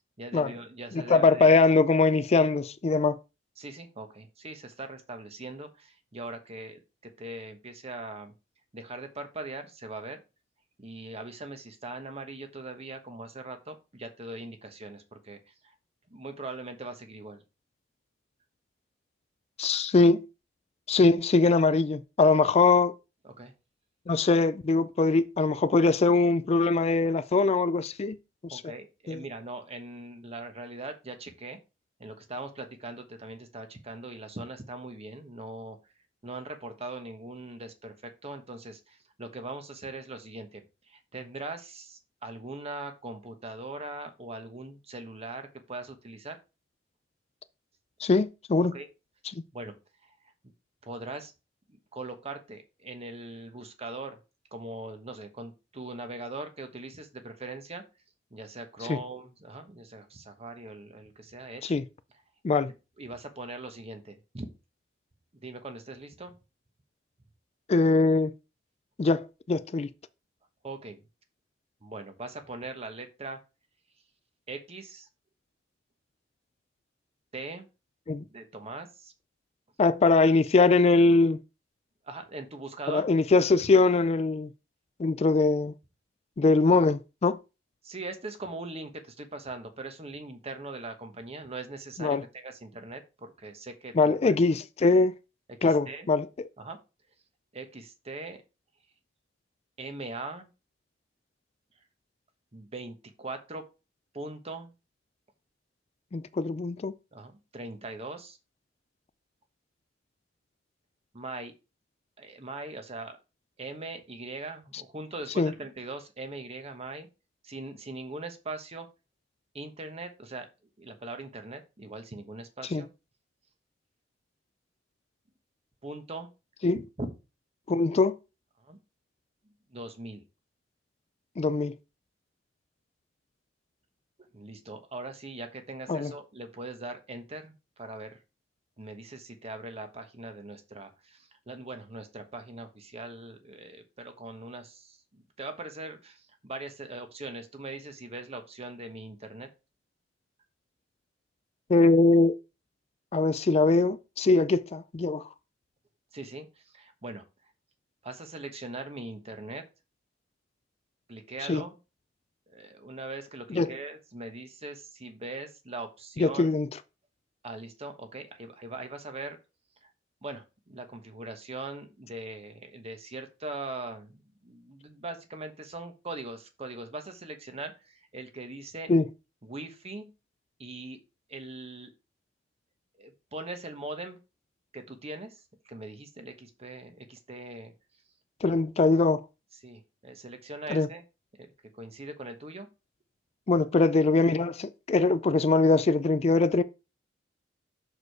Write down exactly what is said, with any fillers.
Ya Vale. debió, ya se Está debe de... parpadeando como iniciando y demás. Sí, sí, ok. Sí, se está restableciendo y ahora que, que te empiece a dejar de parpadear, se va a ver. Y avísame si está en amarillo todavía, como hace rato, ya te doy indicaciones porque muy probablemente va a seguir igual. Sí, sí, sigue en amarillo. A lo mejor, Ok. no sé, digo, podría, a lo mejor podría ser un problema de la zona o algo así. No Ok, sé. eh, mira, no, en la realidad ya chequé, en lo que estábamos platicando te, también te estaba checando y la zona está muy bien, no, no han reportado ningún desperfecto, entonces lo que vamos a hacer es lo siguiente, ¿tendrás alguna computadora o algún celular que puedas utilizar? Sí, seguro. Ok, Sí. bueno, podrás colocarte en el buscador, como, no sé, con tu navegador que utilices de preferencia, ya sea Sí, Chrome, ajá, ya sea Safari o el, el que sea Edge, sí. Vale. y vas a poner lo siguiente. Dime cuando estés listo. Eh, ya, ya estoy listo. Ok, bueno, vas a poner la letra X, T de Tomás. Ah, es para iniciar en el, Ajá, en tu para buscador. iniciar sesión en el, dentro de, del modem, ¿no? Sí, este es como un link que te estoy pasando, pero es un link interno de la compañía. No es necesario Vale. que tengas internet porque sé que Vale, tú- X T, claro, X T, vale. ajá, X T M A veinticuatro punto veinticuatro puntos. treinta y dos My, eh, my, o sea, M Y, junto después Sí. del treinta y dos, M Y, My, sin, sin ningún espacio, Internet, o sea, la palabra Internet, igual sin ningún espacio, Sí. punto, Sí. Punto ajá, dos mil. dos mil. Listo. Ahora sí, ya que tengas Vale. eso, le puedes dar Enter para ver. Me dices si te abre la página de nuestra, la- bueno, nuestra página oficial, eh, pero con unas, te va a aparecer varias eh, opciones. Tú me dices si ves la opción de mi internet. Eh, a ver si la veo. Sí, aquí está, aquí abajo. Sí, sí. Bueno, vas a seleccionar mi internet, cliquéalo. Eh, una vez que lo Ya- cliques, me dices si ves la Ya estoy opción. dentro. Ah, listo, ok. Ahí, va- ahí va- ahí vas a ver, bueno, la configuración de, de cierta, básicamente son códigos, códigos. Vas a seleccionar el que dice Sí. Wi-Fi y el, eh, pones el módem que tú tienes, el que me dijiste, el X P, X T, treinta y dos. sí, eh, selecciona Creo. ese, el que coincide con el tuyo. Bueno, espérate, lo voy a mirar se- era- porque se me ha olvidado si era treinta y dos, era treinta.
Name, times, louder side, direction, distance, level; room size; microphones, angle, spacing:
voice 1, 0.2-1.8 2.1-2.2 3.6-8.3 8.7-10.2 10.8-15.7 16.1-17.4 23.2-23.5 28.5-31.6 32.0-35.8 36.2-46.4 48.6-48.9 49.5-49.8 50.0-50.2 50.8-51.3 51.9-54.2 54.5-57.8 58.3-61.8 63.0-64.5 65.4-66.3 70.6-71.0 71.8-73.4 74.5-75.1 77.3-77.7 78.2-79.1 82.0-83.1 87.8-94.6 95.5-96.1 96.6-96.8 97.5-98.4 99.8-100.5 102.5-103.7 104.1-104.7 107.1-108.4 111.1-111.5 112.2-113.2 113.6-117.1 117.4-118.9 119.5-120.5 120.8-122.9 125.8-126.3 127.0-127.1 128.6-128.8 129.4-130.2 134.3-138.2 138.8-149.5 156.1-157.2 158.0-159.6 161.1-161.8 162.5-166.5 167.4-169.4 169.8-169.9 170.2-178.9 179.4-180.1 180.6-181.0 181.3-181.9 183.0-184.2 184.7-187.7 189.6-191.0 191.4-192.7, right 2 dB, 35° right, 1.1 m, -41 dB
voice 2, 1.1-3.2 19.6-20.3 20.9-22.9 24.1-28.2 28.4-28.6 29.1-29.2 48.0-48.8 58.9-59.0 61.6-61.8 62.4-62.7 67.7-68.3 69.0-69.9 78.1-78.2 79.8-81.4 82.9-84.5 85.0-85.7 86.4-87.4 92.0-92.2 94.0-95.1 95.6-96.3 106.1-106.9 115.4-115.5 122.7-122.8 126.6-126.8 127.7-128.2 131.4-131.7 135.9-136.1 151.7-152.4 153.1-155.3 161.5-161.6 163.5-163.7 166.2-166.7 178.9-179.1 188.4-189.2 190.7-190.9 193.5-196.6, left 3 dB, 35° left, 0.4 m, -22 dB
6.5 x 4.9 x 4.7 m
head